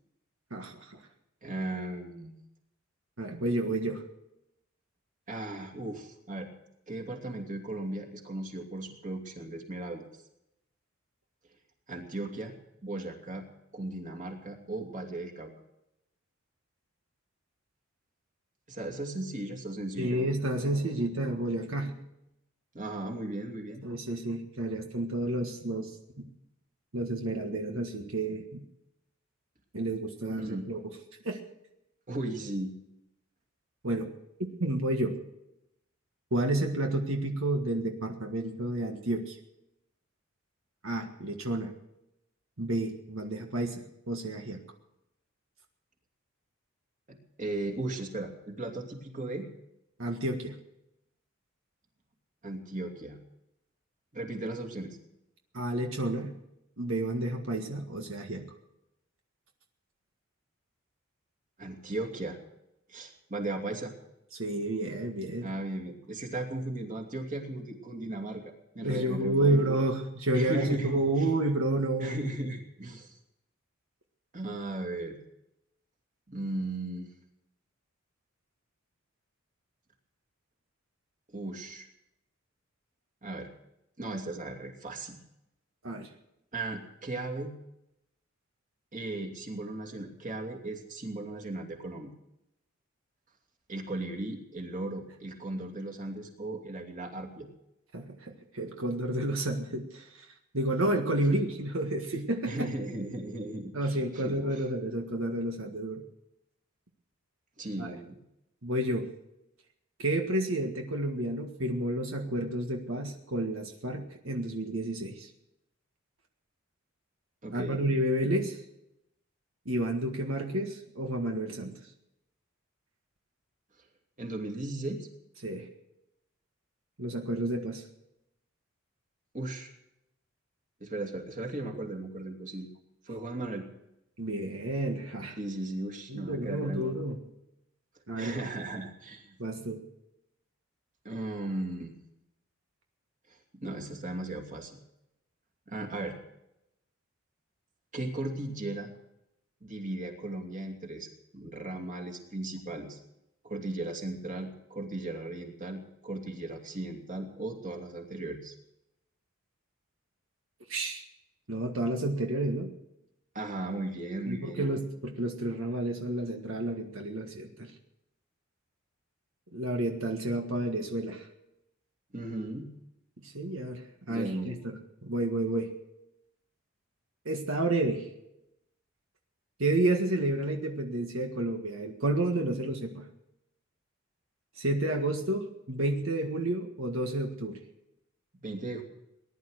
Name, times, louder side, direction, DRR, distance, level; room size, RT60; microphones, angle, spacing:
voice 1, 0.5-1.0 3.2-4.0 20.0-22.0 23.8-25.9 26.2-26.3 26.9-28.6 29.7-30.8 31.2-31.4 33.8-34.1 34.6-35.2 36.3-39.4 40.8-41.7 42.6-44.6 50.0-50.6 55.5-56.3 56.8-58.5 64.3-65.5 68.8-72.2 85.8-86.1 97.9-100.3 100.5-102.7 103.7-106.0 107.8-108.0 108.6-109.1 110.0-115.3 117.5-118.6 119.7-121.7 125.4-125.7 127.0-127.8 134.2-135.4 136.1-137.2 138.1-138.4 139.4-139.8 160.7-161.1 161.5-162.7 164.3-167.7 169.5-171.3 173.2-175.7 177.3-178.1 179.6-183.1 184.6-187.6, right 1 dB, 85° right, 3 dB, 1.7 m, -30 dB
voice 2, 1.4-2.3 5.3-6.5 6.9-10.1 11.9-12.6 12.8-13.5 13.7-15.5 18.7-20.2 22.7-23.9 30.4-30.6 32.1-32.7 47.1-49.5 52.4-53.2 54.1-55.0 61.6-62.4 62.9-63.9 65.4-68.4 68.7-69.6 70.3-71.3 72.0-73.1 74.3-75.2 76.3-77.1 81.3-81.9 83.2-83.5 84.0-85.2 86.5-87.5 88.9-92.1 93.7-97.5 101.3-101.4 102.4-104.6 107.6-108.2 117.4-117.8 124.2-125.1 129.3-129.7 130.8-132.7 133.1-133.6 135.4-136.9 138.2-139.4 141.0-141.9 143.3-144.7 145.7-146.2 147.9-148.9 149.6-151.1 151.3-153.0 153.4-158.5 163.3-164.7 172.1-172.7 174.1-174.6 188.3-188.8, right 2 dB, 40° right, 2 dB, 2.7 m, -36 dB
19.5 x 11.5 x 6.5 m, 0.83 s
head